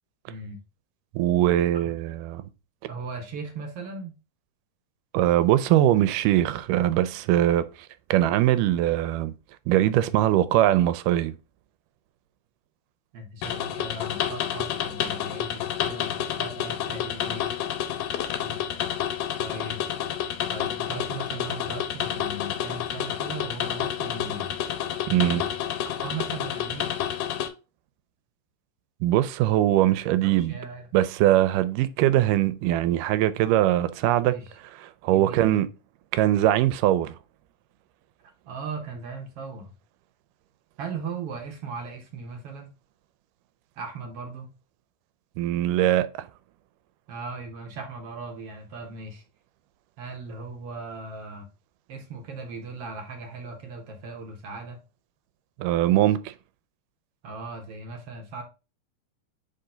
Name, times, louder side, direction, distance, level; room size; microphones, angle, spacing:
voice 1, 0.3-0.6 1.8-1.9 2.9-4.2 13.1-17.5 18.4-18.7 19.4-19.8 20.5-24.6 25.1-25.5 25.8-27.0 30.2-30.9 34.3-34.5 35.1-35.6 38.5-39.7 40.8-42.7 43.8-44.5 47.1-49.2 50.0-51.5 51.9-54.8 57.2-58.4, right 3 dB, 60° right, 1.7 m, -38 dB
voice 2, 1.2-2.4 5.1-7.7 8.1-9.3 9.7-11.3 25.1-25.4 29.0-30.5 30.9-34.4 34.8-35.7 36.1-37.1 45.4-46.3 55.6-56.3, right 13 dB, 90° right, 2.2 m, -21 dB
sound 1, 13.4-27.5, left 10 dB, 85° left, 2.4 m, -29 dB
5.1 x 3.8 x 5.5 m
omnidirectional pair, 3.7 m